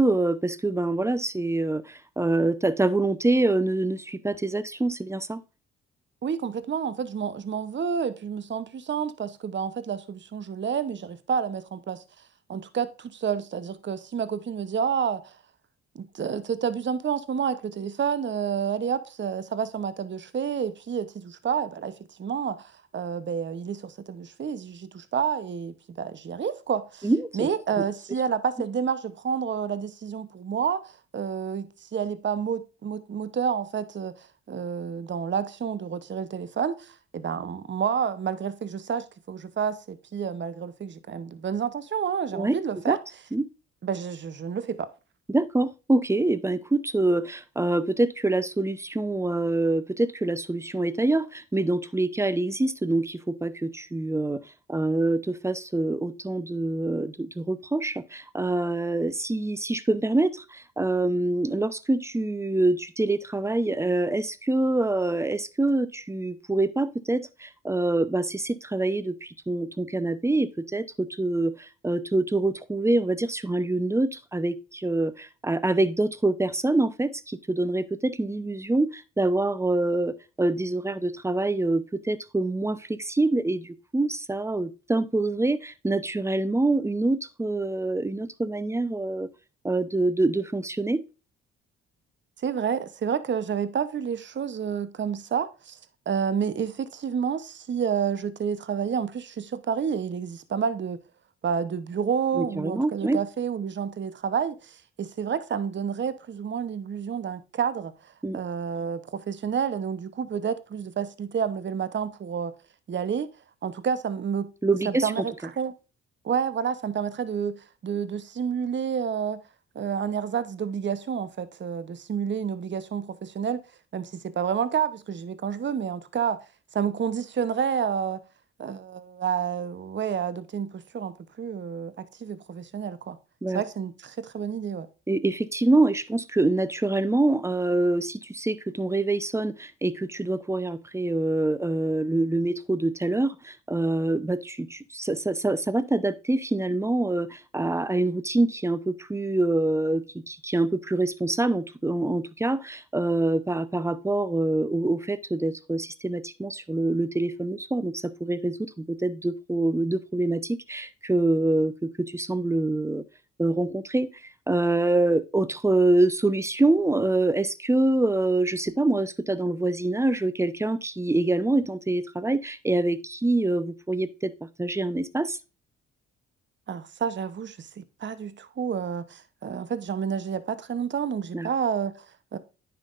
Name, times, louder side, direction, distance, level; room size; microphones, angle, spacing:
voice 1, 0.0-5.4 27.0-27.5 42.3-42.6 42.9-43.0 43.3-43.5 45.3-54.4 54.7-89.3 89.6-91.0 102.3-103.2 108.2-108.4 114.6-115.2 133.4-133.6 135.1-163.0 163.4-175.4 181.3-181.5, right 2 dB, 10° right, 0.7 m, -25 dB
voice 2, 6.2-12.0 12.5-15.4 15.9-27.1 27.3-43.0 43.8-44.9 92.4-95.8 96.1-101.0 101.4-112.5 112.9-113.3 113.6-114.5 114.8-115.7 116.2-119.4 119.7-123.6 123.9-126.4 126.7-128.2 128.6-133.2 133.5-134.9 176.7-182.4, right 7 dB, 40° right, 0.9 m, -29 dB
9.8 x 5.8 x 2.5 m
supercardioid pair, 60°, 29 cm